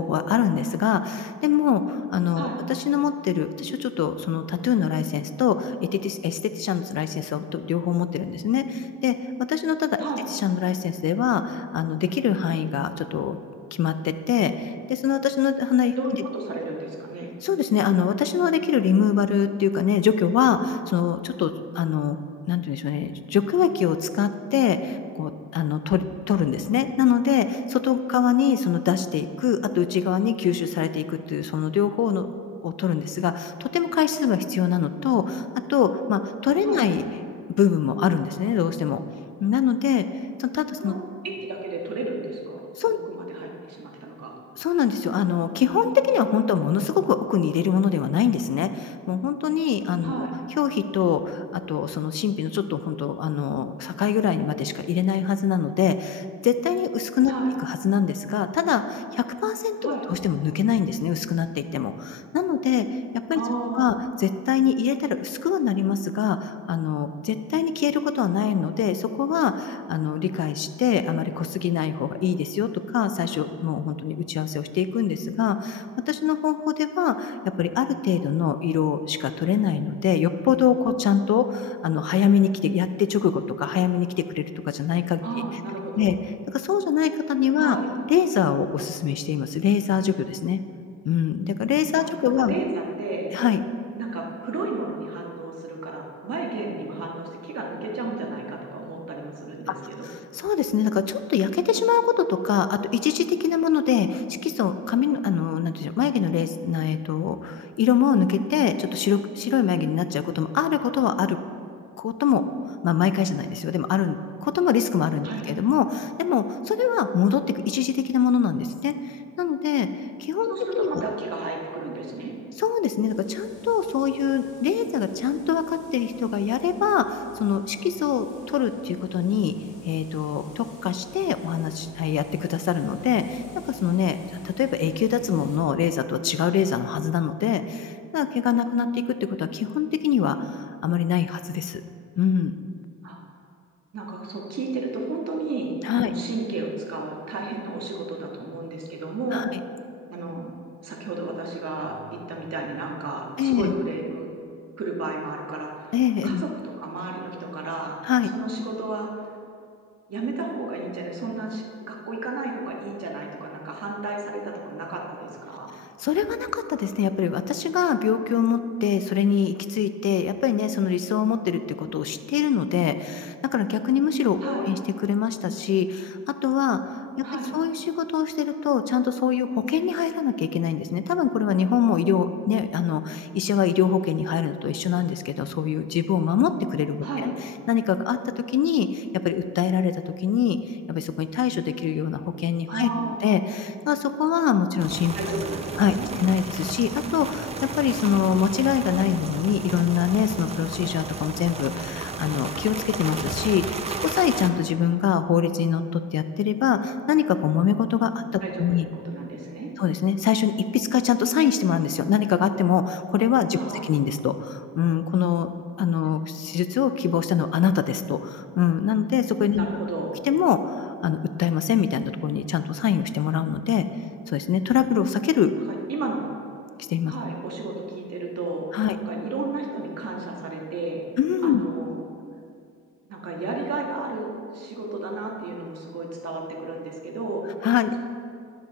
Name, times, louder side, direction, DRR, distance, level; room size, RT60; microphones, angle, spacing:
voice 1, 0.0-9.1 9.5-13.4 13.8-15.9 17.4-22.2 22.5-32.3 32.6-37.0 37.6-39.0 39.4-40.1 40.4-40.9 42.8-43.0 44.6-50.2 50.6-57.3 57.6-62.9 63.3-63.4 63.8-85.2 86.0-86.2 86.5-87.8 88.1-90.6 91.0-92.5 93.3-93.6 99.7-99.8 100.0-111.4 112.0-112.4 112.8-118.9 119.4-119.9 120.2-120.9 122.6-129.5 129.9-133.4 133.7-140.6 140.8-141.8 142.2-142.6 145.8-146.1 149.3-149.5 153.4-153.7 155.9-156.4 158.0-158.3 166.0-177.2 177.5-187.3 187.7-188.2 188.5-189.9 190.2-190.6 190.9-195.1 195.8-203.8 204.0-208.9 209.8-215.5 215.8-219.6 220.3-223.9 224.3-225.5 226.9-227.1 228.7-229.0 231.2-231.6 237.6-237.9, left 9 dB, 55° left, 12 dB, 0.5 m, -23 dB
voice 2, 16.0-17.3 36.6-36.8 40.8-41.0 41.2-44.4 50.0-50.3 57.3-57.5 59.8-60.1 63.3-64.0 85.2-86.2 87.6-87.9 92.0-93.3 93.9-100.1 115.2-115.5 120.5-122.3 143.0-143.2 143.9-149.5 150.1-150.5 150.8-154.3 154.8-155.9 156.2-156.4 156.8-158.0 158.3-159.1 160.1-165.7 174.4-174.7 177.2-177.5 187.0-187.3 192.7-193.2 195.1-196.1 208.4-209.7 213.5-213.8 219.6-220.2 225.7-226.3 227.1-231.1 231.4-232.0 233.0-234.3 234.5-237.7, right 3 dB, 55° right, 0 dB, 1.6 m, -32 dB
sound 1, 123.1-135.6, left 2 dB, 85° left, 1.8 m, -47 dB
sound 2, 194.8-204.5, right 4 dB, 20° right, 0.5 m, -33 dB
11.0 x 6.7 x 4.1 m, 2.3 s
cardioid pair, 90°, 30 cm